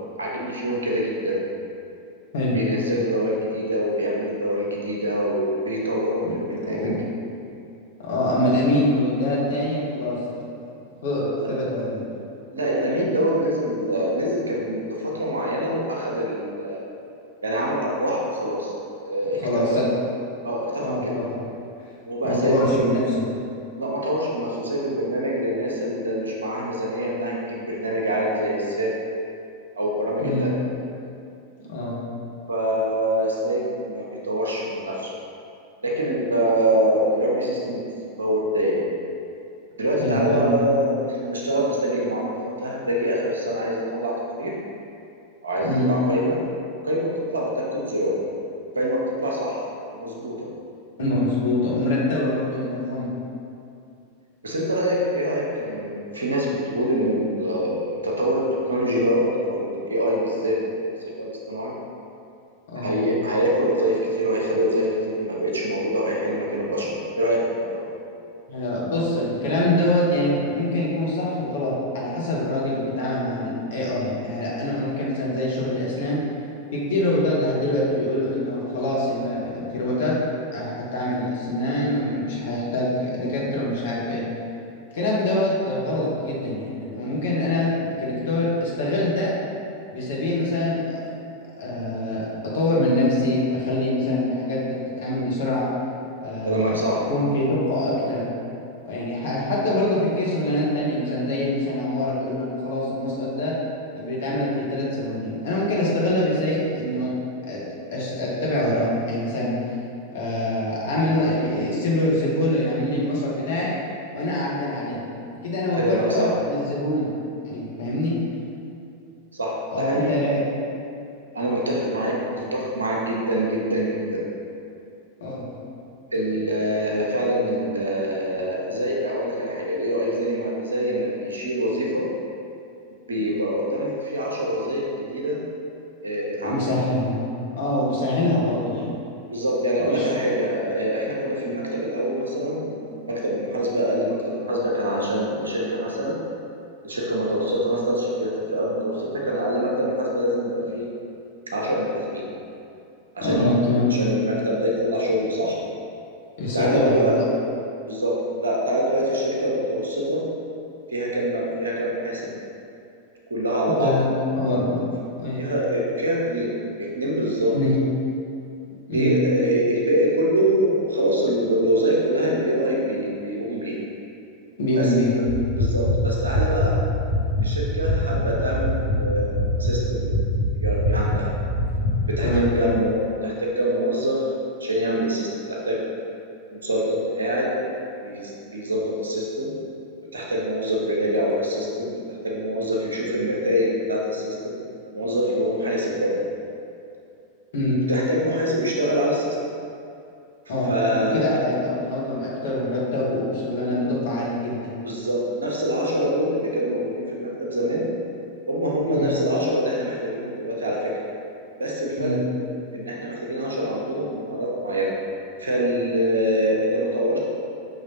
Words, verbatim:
عندي فنون كده جدا، حلو. بينزل لغات جديدة وبيعمل لغات جديدة وبيطور في البرنامج. اه، اما الامين وده التاني خلاص ف- ثبت عندك. لا، الأمين دوت نزل نزل كان بفترة معينة وأخد ال... يعني عمل أرباح وخلاص، آه، وخلاص اكتفى. ساب. اه، اكتفى اه بكده. اه. وبقى ما سايب طورش من ال... نفسه. لا، ما طورش من نفسه، سايب البرنامج للناس اللي مش معاها ميزانية إنها تجيب برنامج عالي زي الزد أو البرامج امم. التانية. اه. فسايب ما بيطورش من نفسه. لكن الاي ار بي سيستم بتتطور دايما. دلوقتي حلو حاليا تمام. بقى احنا بنشتغل مشاريع مع منظمة هاخد بالي اخر السنة عايزة تطلع تقرير، او عايزة امم. تطلع قائمة. القائمة بتطلع بثلاث زيار. القائمة بتطلع صح ومظبوطة. مظبوطة ومرتبة برضو منظمة. بس انت رأيك ايه رأيك في ان في ناس بتقول ان ال- التطور التكنولوجي دوت او الاي اي بالذات الذكاء الاصطناعي اه. هي... هياخد وظائف كتير وهيخلي وظائف كتير ما بقتش موجودة وهيحل مكان البشر. ايه رأيك في الكلام ده؟ آه، بص الكلام دوت يعني ممكن يكون صح وغلط على حسب الراجل اللي بيتعامل مع ال إيه آي. يعني لا، انا ممكن مثلا زي شغل الاسنان، في كتير روبوتات لحد دلوقتي بيقولوا انه خلاص ان في روبوتات هتعمل اسنان ومش هيحتاج دكاترة ومش عارف ايه. الكلام دوت غلط جدا، يعني لانه ممكن انا كدكتور استغل ده بسبيل مثلا آه، اطور من نفسي، اخلي مثلا في حاجات بتتعمل بسرعة، كلامك آه، صح. يكون في دقة اكتر. يعني ح- حتى برضه في في شغلانات تانية مثلا زي مثلا العمارة، بيقولوا لك خلاص المسقط ده بيتعمل لك في ثلاث ثواني. انا ممكن استغلها بزي انه أت- أش- اتبع وراه، يعني مثلا آه، اعمل م- يسيبه يسيبه له يعمل لي المسقط بتاعي وانا اعدل عليه. كده انا وفرت كلامك وقت صح. للزبون. يعني فاهمني؟ صح، ده ولا انت ايه حقيقي. رايك؟ انا متفق معاك متفق معاك جدا جدا جدا. اه. ال- فعلا ال- زي اقول لك على حاجه، الاي اي زي ما زي ما بيشيل وظيفه، بيبقى قدامك في عشر وظائف جديده آه، اتعملت. وبيسهلها. اه وبيسهلها برضه يعني. بالظبط. يعني اقول لك على حاجه، يعني احنا كنا في المكتب الاول مثلا، مكتب المحاسبه، اقل مكتب محاسبه كان عشان شركه مثلا، شركه متوسطه مثلا، شركه فئه متوسطه، كان اقل مكتب محاسبه لازم يبقى فيه عشر محاسبين عشان اه ي... تمام. عشان المكتب ده يطلع شغل صح. تعالى يسوق بقى. ايوه. بالظبط. لا، تعالى بقى في الشركة المتوسطة، فيها كام فيها كام محاسب كلها على بعض؟ ثلاث. اه اربعة. ايوه. فيها فيها اتنين اتنين بالظبط. اتنين. ليه؟ امم. لأن الباقي كله خلاص، ال- الوظائف كلها الاي اي بيقوم بيها. بيقوم بس بيها. بالظبط. بس تعالى بقى في شركة حابة تعمل سيستم اي ار بي عندها، بتحتاج تمام. كام مو... بتحتاج كام موظف عشان يعمل السيستم؟ بتحتاج كونسلتنت قاعد بيز- بيظبط السيستم، بتحتاج موظف بيراجع ورا السيستم، بتحتاج موظف يشوف النتائج بتاعة السيستم، موظف اللي هو محاسب برضه، امم. بتحتاج محاسب يشتغل على السيستم. اه وكده هيبقى منظم اكتر ومرتب وشغلانه بدقه عاليه جدا. فبالظبط نفس العشرة دول اللي كانوا موجودين في المكتب زمان، هم هم امم. نفس العشرة اللي احنا محتاجينهم دلوقتي على فكرة. بس الفرق امم. ان احنا محتاجين عشرة عندهم مهارات معينة. فاللي ما طورش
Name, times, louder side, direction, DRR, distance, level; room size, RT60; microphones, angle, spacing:
voice 1, 0.2-1.5 2.5-6.9 11.4-11.5 12.5-16.8 17.4-18.7 19.0-19.8 20.4-21.2 22.1-22.9 23.8-28.9 29.8-30.6 32.5-35.1 35.8-37.8 38.2-38.8 39.8-44.1 44.4-44.5 45.4-46.4 46.8-48.2 48.7-50.5 54.4-61.7 62.8-67.9 77.0-77.2 96.4-97.0 115.7-116.3 119.3-120.2 121.3-124.3 126.1-132.0 133.1-135.4 136.0-136.7 139.3-146.2 146.8-150.9 151.5-152.3 153.1-153.5 154.0-155.6 156.5-157.2 157.9-160.2 160.9-162.3 163.3-163.9 165.4-166.5 166.8-167.5 168.9-173.8 174.8-174.9 175.1-175.2 175.5-176.8 177.4-180.3 180.6-181.3 182.1-184.2 184.6-185.8 186.5-187.6 188.0-189.5 190.1-194.5 194.9-196.3 197.9-199.4 200.7-201.5 204.8-207.9 208.5-210.8 211.6-212.2 212.7-214.9 215.4-217.2, equal, 75° right, -2 dB, 0.7 m, -24 dB
voice 2, 6.7-7.0 8.0-10.2 11.0-12.1 19.4-19.9 20.8-21.4 22.2-23.2 30.2-30.5 31.6-32.0 40.0-40.5 45.6-45.9 51.0-53.1 62.7-62.9 68.5-76.2 76.7-80.2 80.5-84.3 84.9-89.3 89.9-91.0 91.5-95.7 96.2-98.3 98.8-103.6 103.9-107.1 107.4-107.6 107.9-109.6 110.1-113.8 114.1-115.0 115.4-117.1 117.4-118.2 119.7-120.4 125.2-125.5 136.4-137.2 137.5-138.9 139.8-140.1 153.2-153.9 156.4-157.2 163.8-164.1 164.4-164.9 165.2-165.5 167.5-167.8 168.9-169.2 174.6-175.2 182.2-182.5 197.5-197.8 200.5-200.7 201.1-204.7 208.9-209.1 212.0-212.2, left 1 dB, 60° left, -5 dB, 1.1 m, -24 dB
sound 1, 175.3-182.3, left 1 dB, 80° left, 1.1 m, -24 dB
5.9 x 3.2 x 2.8 m, 2.6 s
figure-of-eight pair, 90°, 0 cm